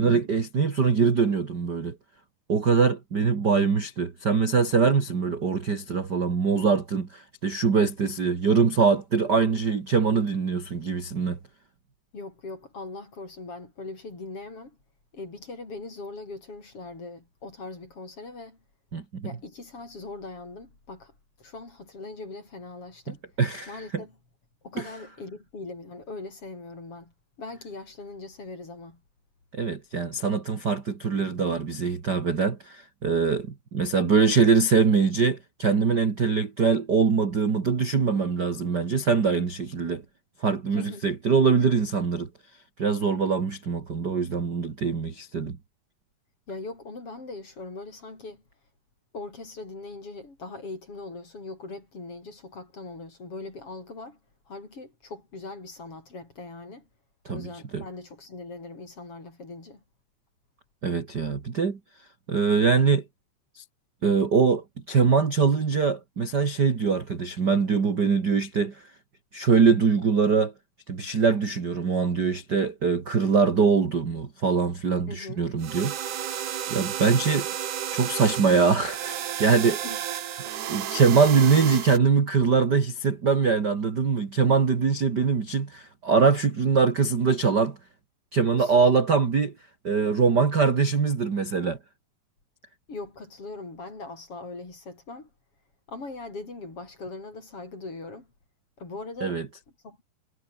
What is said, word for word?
Dönerek esneyip sonra geri dönüyordum böyle. O kadar beni baymıştı. Sen mesela sever misin böyle orkestra falan, Mozart'ın işte şu bestesi, yarım saattir aynı şey kemanı dinliyorsun gibisinden. Yok yok, Allah korusun, ben öyle bir şey dinleyemem. E, bir kere beni zorla götürmüşlerdi o tarz bir konsere ve ya iki saat zor dayandım. Bak, şu an hatırlayınca bile fenalaştım. Maalesef o kadar elit değilim, yani öyle sevmiyorum ben. Belki yaşlanınca severiz ama. Evet, yani sanatın farklı türleri de var bize hitap eden. Ee, Mesela böyle şeyleri sevmeyince kendimin entelektüel olmadığımı da düşünmemem lazım bence. Sen de aynı şekilde. Farklı müzik zevkleri olabilir insanların. Biraz zorbalanmıştım o konuda, o yüzden bunu da değinmek istedim. Ya yok, onu ben de yaşıyorum. Böyle sanki orkestra dinleyince daha eğitimli oluyorsun. Yok, rap dinleyince sokaktan oluyorsun. Böyle bir algı var. Halbuki çok güzel bir sanat rapte yani. O Tabii yüzden ki de. ben de çok sinirlenirim insanlar laf edince. Evet ya. Bir de e, yani e, o keman çalınca mesela şey diyor arkadaşım, ben diyor bu beni diyor işte şöyle duygulara, işte bir şeyler düşünüyorum o an diyor, işte e, kırlarda olduğumu falan filan Hı hı. düşünüyorum diyor. Ya bence çok saçma ya. Yani keman dinleyince kendimi kırlarda hissetmem yani, anladın mı? Keman dediğin şey benim için Arap Şükrü'nün arkasında çalan, kemanı ağlatan bir e, roman kardeşimizdir mesela. Yok, katılıyorum. Ben de asla öyle hissetmem. Ama ya dediğim gibi başkalarına da saygı duyuyorum. E, Bu arada Evet.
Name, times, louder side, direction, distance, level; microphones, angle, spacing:
voice 1, 0.0-2.0 2.5-11.4 18.9-19.3 23.4-24.0 24.8-24.9 29.5-40.0 40.4-42.3 42.8-45.6 57.3-57.4 57.7-57.8 60.8-61.8 62.3-63.0 63.6-63.7 64.0-68.8 69.3-70.5 70.9-76.4 76.7-77.5 77.9-79.8 80.7-87.8 88.3-89.5 89.8-91.8 99.2-99.5, right 5 dB, 35° right, 1.8 m, -23 dB
voice 2, 12.1-14.8 15.1-18.6 19.2-21.1 21.4-23.2 23.7-24.2 24.6-27.1 27.4-29.0 40.7-41.1 46.5-48.4 49.1-54.2 54.5-56.9 57.3-59.8 75.1-75.4 79.8-80.0 80.3-80.4 88.6-88.7 92.9-95.3 95.9-98.3 98.8-99.4 99.8-100.0, left 3 dB, 35° left, 6.8 m, -40 dB
sound 1, 75.6-82.0, right 10 dB, 60° right, 2.9 m, -32 dB
omnidirectional pair, 4.7 m